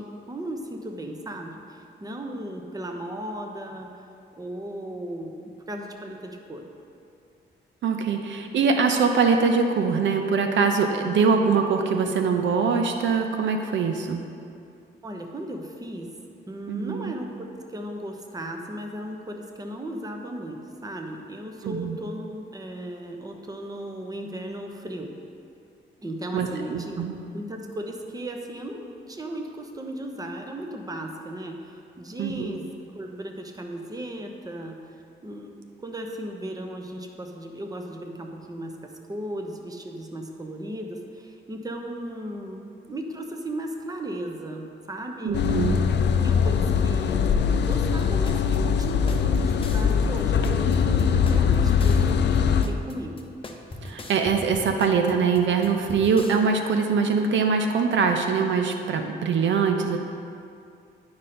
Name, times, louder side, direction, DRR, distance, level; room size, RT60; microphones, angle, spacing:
voice 1, 0.0-3.9 4.4-6.7 15.0-16.2 16.5-17.3 17.7-25.2 26.0-45.8 46.2-53.2, right 1 dB, 20° right, 3 dB, 0.9 m, -36 dB
voice 2, 7.8-14.2 16.7-17.1 21.6-22.0 26.3-27.2 32.2-32.6 45.2-45.8 53.8-60.0, right 5 dB, 75° right, 5 dB, 0.6 m, -23 dB
sound 1, 45.3-52.6, left 6 dB, 65° left, 0.5 m, -22 dB
sound 2, 47.7-56.4, left 2 dB, 25° left, 0.8 m, -40 dB
10.5 x 5.2 x 4.3 m, 2.5 s
cardioid pair, 90°, 20 cm